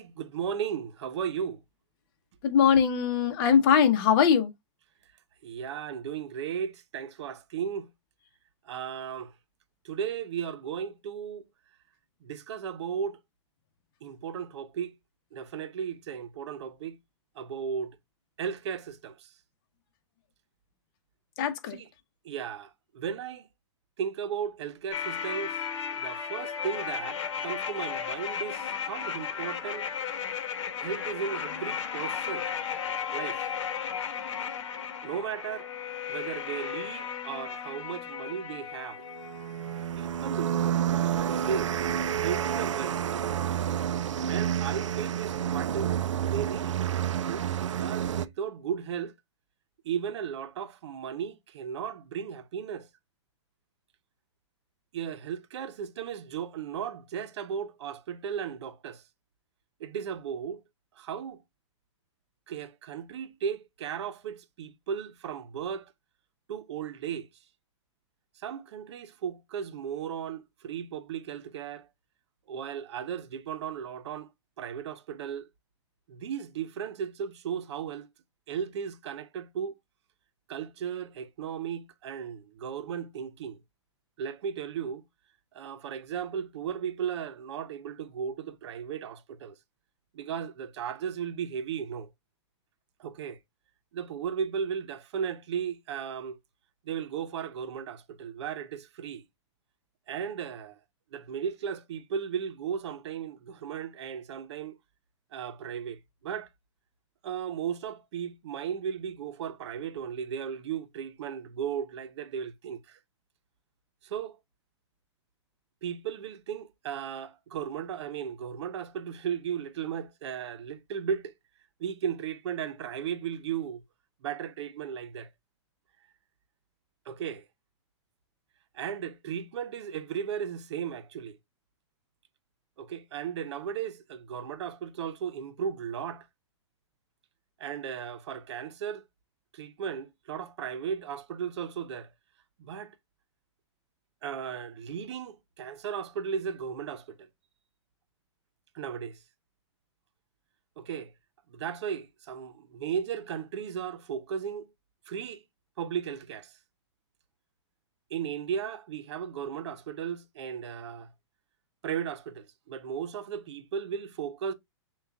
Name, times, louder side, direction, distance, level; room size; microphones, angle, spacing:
voice 1, 0.0-1.6 5.4-7.9 8.6-9.3 9.8-11.4 12.2-13.2 14.0-15.0 15.3-17.0 17.4-18.0 18.4-19.4 21.7-21.9 22.2-23.5 24.0-25.6 25.9-29.9 30.8-32.5 33.1-33.5 35.0-35.7 36.1-39.1 40.0-41.8 42.2-43.0 44.3-46.8 47.2-49.1 49.8-52.9 54.9-59.0 59.8-60.6 61.0-61.4 62.5-65.9 66.5-67.3 68.4-71.9 72.5-74.3 74.6-75.5 76.1-78.1 78.5-79.7 80.5-83.6 84.2-85.0 85.5-89.6 90.1-92.1 93.0-93.4 93.9-96.4 96.8-99.2 100.1-100.8 101.1-104.8 105.3-106.5 107.2-113.0 114.0-114.4 115.8-121.3 121.8-123.8 124.2-125.3 127.1-127.5 128.7-131.4 132.8-136.3 137.6-139.0 139.5-142.1 142.6-142.9 144.2-147.3 148.7-149.2 150.8-151.1 151.5-154.7 155.1-155.4 155.8-156.6 158.1-161.1 161.8-164.5, right 8 dB, 65° right, 0.7 m, -35 dB
voice 2, 2.4-4.5 21.4-21.8, left 7 dB, 45° left, 1.0 m, -21 dB
sound 1, 24.9-39.9 40.2-40.3, left 7 dB, 70° left, 1.0 m, -35 dB
sound 2, 39.2-48.3, right 10 dB, 90° right, 0.4 m, -29 dB
6.9 x 2.4 x 2.3 m
hypercardioid pair, 130°, 16 cm